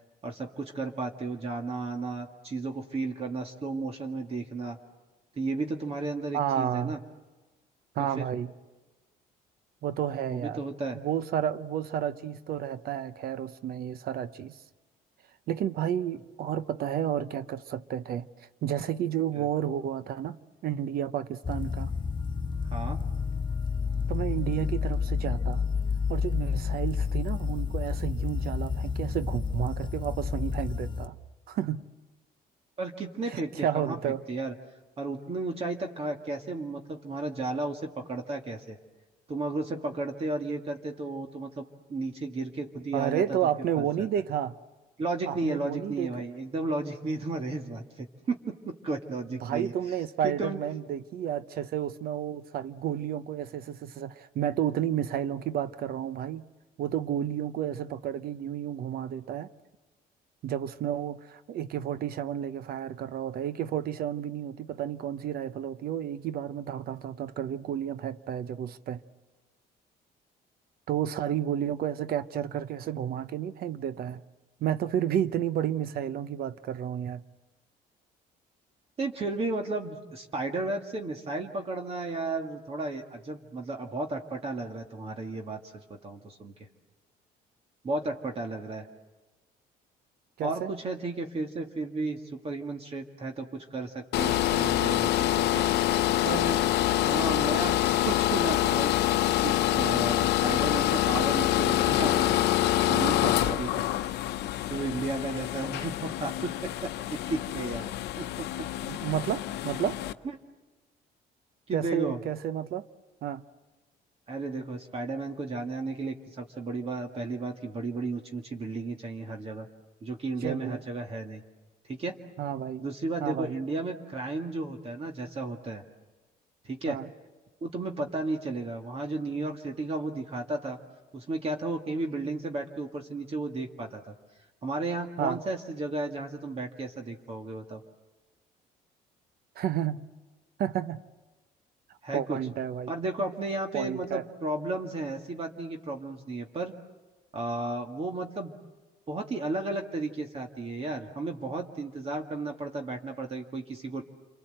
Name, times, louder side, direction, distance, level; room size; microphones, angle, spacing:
voice 1, 0.2-4.8 5.4-7.0 8.2-8.3 10.3-11.0 19.3-19.5 22.7-23.0 32.8-34.5 35.0-38.8 39.3-41.6 41.9-43.4 43.8-43.9 45.0-49.7 50.2-50.6 79.0-85.6 85.9-86.5 87.8-88.9 90.4-95.6 96.2-96.6 97.0-98.9 99.4-102.4 102.9-103.9 104.7-107.9 108.2-108.5 111.7-112.2 114.3-119.7 120.0-121.4 121.9-122.2 122.8-125.8 126.6-127.0 127.6-130.8 131.1-134.1 134.6-137.8 142.0-142.4 142.9-146.7 147.3-148.5 149.1-154.0, right 2 dB, 35° right, 2.0 m, -33 dB
voice 2, 6.3-7.0 7.9-8.5 9.8-10.6 10.9-14.6 15.5-18.3 18.6-20.4 20.6-21.9 24.1-25.6 26.1-31.2 31.5-31.9 33.3-34.2 42.9-44.5 45.3-46.1 49.4-56.4 56.8-59.5 60.4-69.0 70.9-74.2 74.6-77.2 90.4-90.7 108.8-110.0 111.7-112.9 113.2-113.4 120.4-120.8 122.4-122.8 123.2-123.6 126.9-127.1 135.2-135.4 139.6-140.0 140.6-141.0 142.1-142.9 143.7-144.2, right 10 dB, 65° right, 0.9 m, -31 dB
sound 1, 21.4-31.1, left 5 dB, 30° left, 0.8 m, -30 dB
sound 2, 94.1-110.1, left 14 dB, 75° left, 0.9 m, -26 dB
29.0 x 24.0 x 7.9 m
cardioid pair, 110°, 17 cm